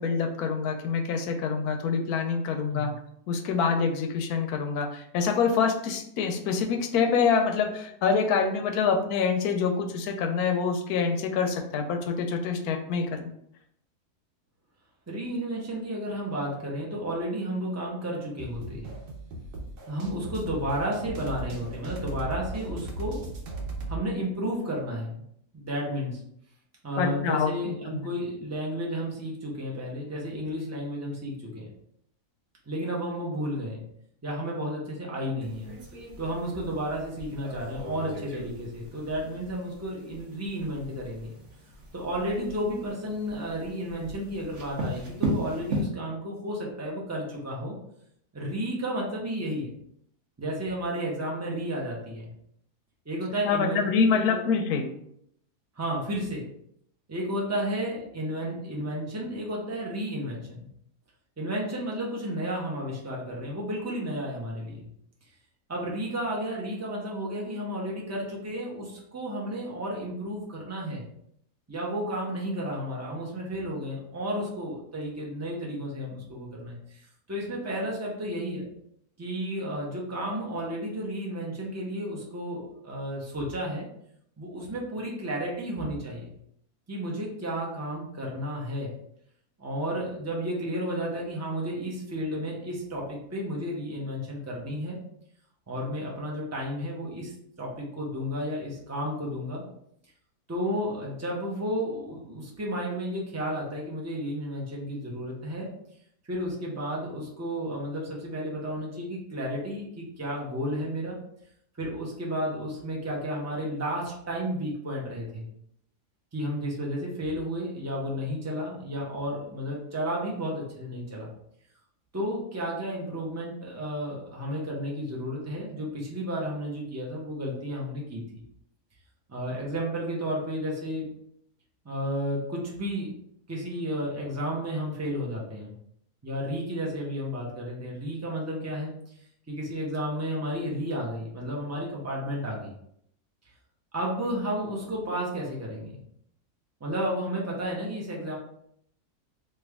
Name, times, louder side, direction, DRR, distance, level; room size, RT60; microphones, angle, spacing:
voice 1, 0.0-2.9 3.3-13.3 27.0-28.1 53.4-54.9, left 5 dB, 75° left, 5 dB, 1.0 m, -26 dB
voice 2, 15.1-19.0 19.9-23.2 23.9-25.2 25.5-26.2 26.8-31.7 32.7-33.8 34.2-35.7 36.2-41.3 41.9-47.8 48.3-49.7 50.4-52.3 53.1-54.4 55.8-56.5 57.1-60.7 61.4-64.8 65.7-71.0 71.7-78.7 79.2-83.9 84.4-86.3 86.9-88.9 89.6-95.0 95.7-97.3 97.6-99.6 100.5-105.7 106.3-111.2 111.8-115.4 116.3-121.3 122.1-128.2 129.3-131.0 131.8-133.1 133.5-135.7 136.2-138.9 139.5-142.7 143.9-146.0 146.8-148.3, equal, 20° right, -3 dB, 0.4 m, -32 dB
sound 1, 18.4-24.0, right 2 dB, 80° right, 1.2 m, -37 dB
sound 2, 35.4-45.8, right 1 dB, 55° right, 1.1 m, -37 dB
3.3 x 2.5 x 3.4 m, 0.70 s
omnidirectional pair, 1.7 m